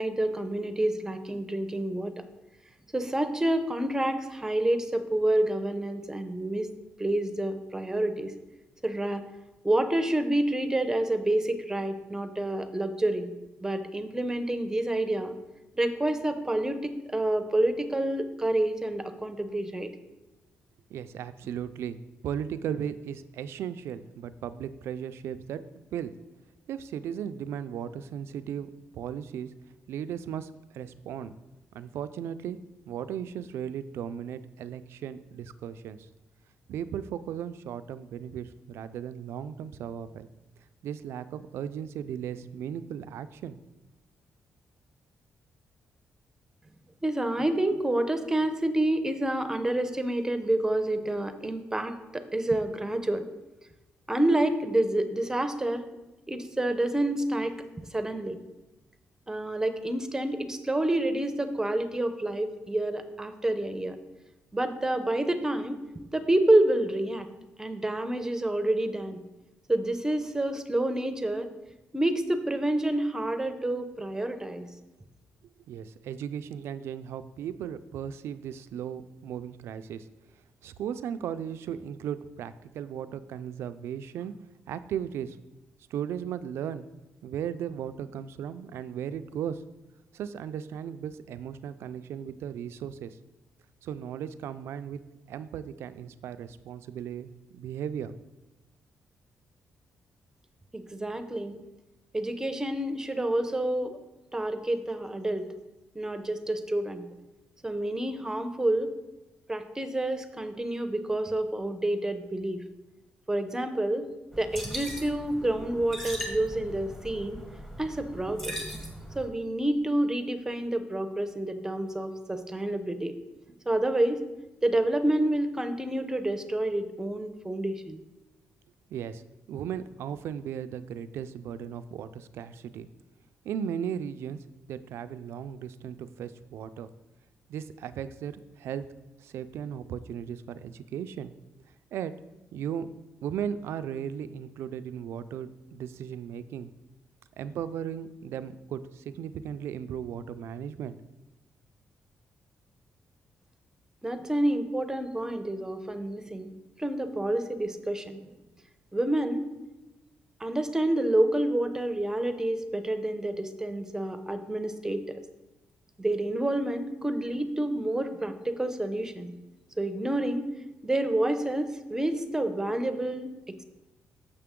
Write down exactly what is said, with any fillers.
The community is lacking drinking water. So such uh, contracts highlights the poor governance and misplaced uh, priorities. So ra- water should be treated as a basic right, not a luxury. But implementing this idea requires the politic, uh, political courage and accountability. Right? Yes, absolutely. Political will is essential, but public pressure shapes that will. If citizens demand water sensitive policies, leaders must respond. Unfortunately, water issues rarely dominate election discussions. People focus on short term benefits rather than long term survival. This lack of urgency delays meaningful action. Yes, I think water scarcity is uh, underestimated because it uh, impact is uh, gradual. Unlike dis- disaster, it uh, doesn't strike suddenly. Uh, like instant, it slowly reduces the quality of life year after a year. But the, by the time the people will react and damage is already done. So this is uh, slow nature makes the prevention harder to prioritize. Yes, education can change how people perceive this slow moving crisis. Schools and colleges should include practical water conservation activities. Students must learn where the water comes from and where it goes. Such understanding builds emotional connection with the resources. So, knowledge combined with empathy can inspire responsible behavior. Exactly. Education should also target the adult, not just a student. So many harmful practices continue because of outdated belief. For example, the excessive groundwater use in the sea as a progress. So we need to redefine the progress in the terms of sustainability. So otherwise, the development will continue to destroy its own foundation. Yes, women often bear the greatest burden of water scarcity. In many regions, they travel long distance to fetch water. This affects their health, safety, and opportunities for education. Yet, you women are rarely included in water decision making. Empowering them could significantly improve water management. That's an important point is often missing from the policy discussion. Women understand the local water realities better than the distance uh, administrators. Their involvement could lead to more practical solution. So ignoring their voices wastes the valuable experience.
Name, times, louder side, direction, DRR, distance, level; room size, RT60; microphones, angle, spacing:
voice 1, 0.0-2.1 2.9-6.7 7.0-8.3 8.8-9.2 9.6-13.3 13.6-15.3 15.8-19.9 47.0-53.3 54.1-55.8 56.3-57.5 57.9-58.4 59.3-64.0 64.5-65.8 66.1-67.3 67.6-69.2 69.7-71.5 71.9-74.7 100.7-101.6 102.1-104.0 104.3-105.5 105.9-107.1 107.6-108.9 109.5-112.6 113.3-114.1 114.4-117.4 117.8-118.6 119.1-123.1 123.7-124.2 124.6-128.0 154.0-156.5 156.8-158.3 158.9-159.5 160.4-165.2 166.0-169.3 169.8-170.5 170.8-173.6, right 1 dB, 15° right, 9 dB, 0.7 m, -28 dB
voice 2, 20.9-22.0 22.2-26.1 26.7-29.5 29.9-31.4 31.7-32.6 32.9-36.0 36.7-40.3 40.8-43.6 75.7-80.1 80.6-84.3 84.7-85.4 85.9-86.9 87.2-89.6 90.1-93.2 93.8-95.0 95.3-98.1 128.9-129.2 129.5-132.9 133.4-134.4 134.7-136.9 137.5-138.8 139.2-141.3 141.9-142.1 142.5-142.9 143.2-146.7 147.4-151.0, right 9 dB, 80° right, 13 dB, 0.4 m, -36 dB
sound 1, 114.3-119.3, equal, 10° left, 1.4 m, -39 dB
6.7 x 6.7 x 3.6 m, 1.0 s
cardioid pair, 100°, 4 cm